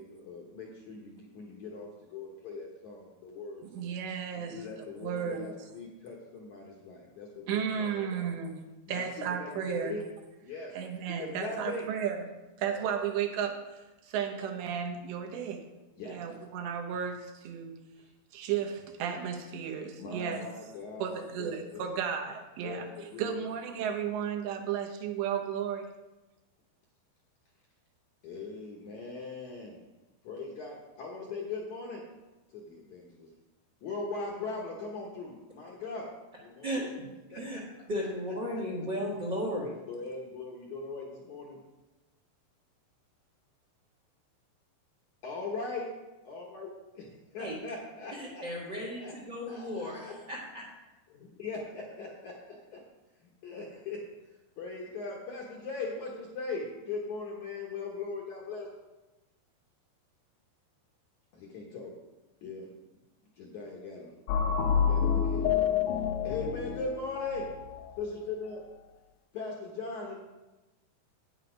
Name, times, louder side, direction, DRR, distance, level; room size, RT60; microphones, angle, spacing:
voice 1, 0.0-3.6 4.3-7.4 7.8-8.3 8.9-9.0 9.3-10.0 10.4-10.7 11.2-11.9 12.7-12.8 16.0-16.2 20.0-21.9 22.6-23.4 28.2-29.8 30.2-32.0 32.5-33.3 33.8-36.1 36.4-37.0 37.3-37.6 39.9-41.6 45.2-45.9 46.3-46.7 47.0-47.1 47.3-48.4 49.0-49.1 49.5-50.1 51.1-52.8 53.4-54.0 54.6-58.7 61.3-61.9 62.4-62.7 63.4-64.1 64.5-65.7 66.2-67.5 68.0-68.6 69.3-70.2, left 3 dB, 70° left, -2 dB, 1.9 m, -40 dB
voice 2, 3.7-4.7 5.0-5.5 7.5-8.6 8.9-10.0 10.7-12.3 12.6-13.6 14.0-15.6 16.0-17.7 18.3-20.5 21.0-25.9, right 8 dB, 90° right, 3 dB, 3.3 m, -34 dB
voice 3, 36.6-37.1 37.4-37.6 37.9-39.7 47.4-47.5 48.1-50.6, equal, 70° right, -4 dB, 1.0 m, -35 dB
sound 1, 64.3-67.9, left 7 dB, 85° left, 2.8 m, -28 dB
8.9 x 8.2 x 5.1 m, 1.1 s
omnidirectional pair, 4.9 m